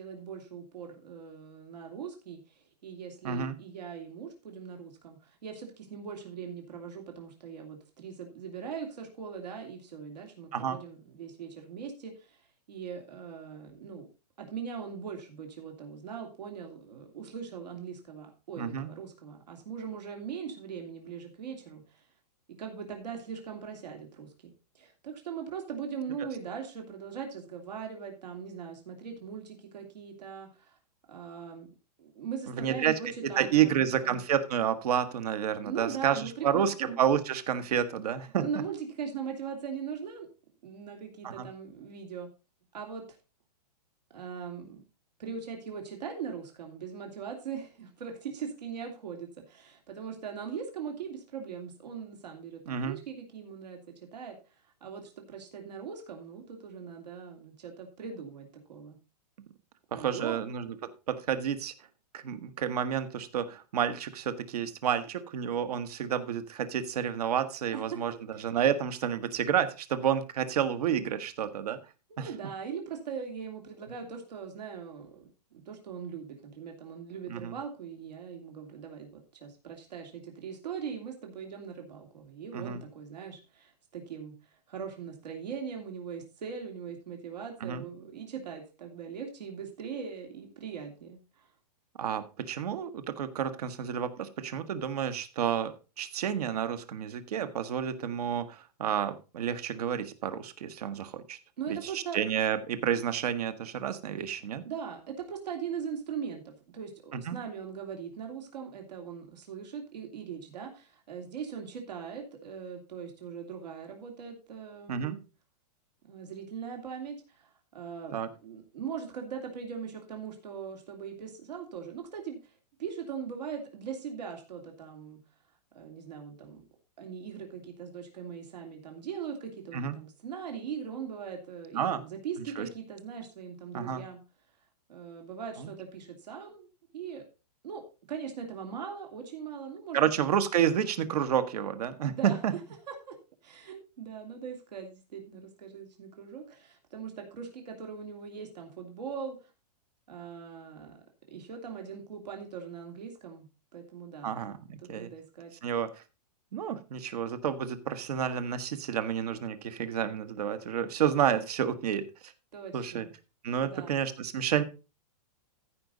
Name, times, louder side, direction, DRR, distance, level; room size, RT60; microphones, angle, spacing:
voice 1, 0.0-2.4 2.8-12.4 12.7-14.1 14.4-22.0 22.5-24.3 24.7-30.8 31.1-31.7 32.0-34.2 35.6-37.0 38.4-40.3 40.6-42.3 42.7-43.0 44.1-44.8 45.2-54.4 54.8-59.0 59.9-60.4 67.7-68.0 68.3-68.5 72.1-75.2 75.5-84.3 84.7-91.5 101.6-102.2 104.6-115.2 116.1-122.5 122.8-125.2 125.7-126.6 127.0-134.2 134.9-136.7 136.9-137.2 137.6-137.8 138.1-140.1 142.1-142.4 142.9-143.2 143.4-149.4 150.1-150.9 151.3-153.5 153.7-154.3 154.8-155.5 162.5-163.1 163.6-164.0, right 7 dB, 85° right, 2 dB, 2.8 m, -40 dB
voice 2, 3.2-3.6 10.5-10.8 18.6-18.9 32.5-33.0 33.4-38.4 41.2-41.5 52.7-53.0 59.9-60.7 61.1-61.7 62.1-71.8 72.2-72.3 77.3-77.5 82.5-82.8 87.6-87.8 92.0-101.4 101.7-104.6 107.1-107.4 114.9-115.2 118.1-118.3 129.7-130.0 131.7-132.0 132.6-132.7 133.7-134.0 135.6-135.7 139.9-142.5 154.2-155.1 155.6-155.9 156.5-162.3 162.7-163.1 163.4-164.6, right 9 dB, 70° right, 11 dB, 1.4 m, -30 dB
14.5 x 5.4 x 3.9 m, 0.31 s
hypercardioid pair, 150°, 21 cm